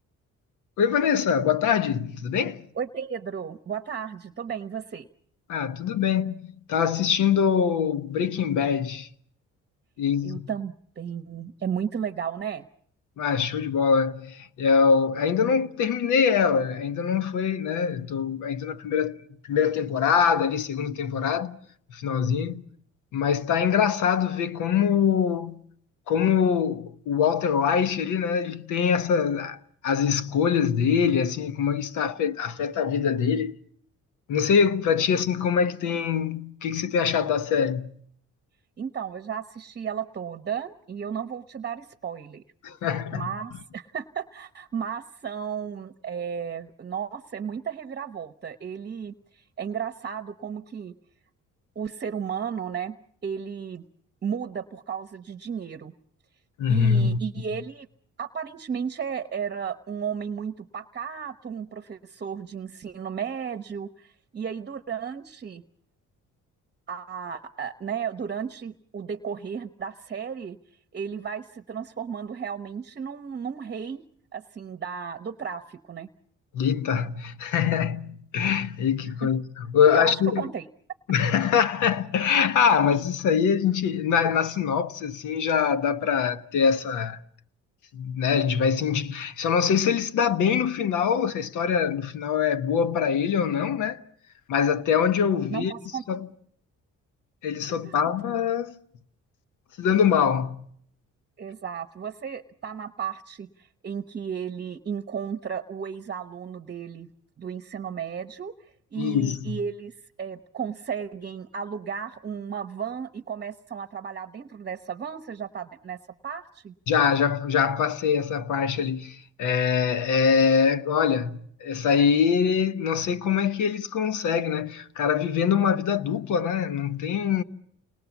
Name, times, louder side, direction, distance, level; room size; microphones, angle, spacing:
voice 1, 0.8-2.7 5.5-9.1 10.0-10.5 13.2-19.2 19.4-21.6 21.9-22.6 23.1-25.6 26.1-29.6 29.8-33.6 34.3-37.9 42.6-43.3 56.6-57.2 76.5-80.4 81.1-87.2 87.9-94.0 94.5-95.7 96.1-96.3 97.4-98.7 99.8-100.6 109.0-109.6 116.9-127.4, left 7 dB, 80° left, 1.2 m, -24 dB
voice 2, 2.7-5.1 10.2-12.6 38.8-42.4 43.1-50.9 51.8-53.0 53.2-53.8 54.2-55.9 56.7-57.9 58.2-65.6 66.9-70.6 70.9-74.1 74.3-76.1 79.2-79.3 79.8-80.6 95.5-96.0 97.8-98.1 101.4-107.1 107.4-116.7, right 7 dB, 35° right, 0.9 m, -34 dB
29.5 x 20.0 x 7.2 m
cardioid pair, 90°, 30 cm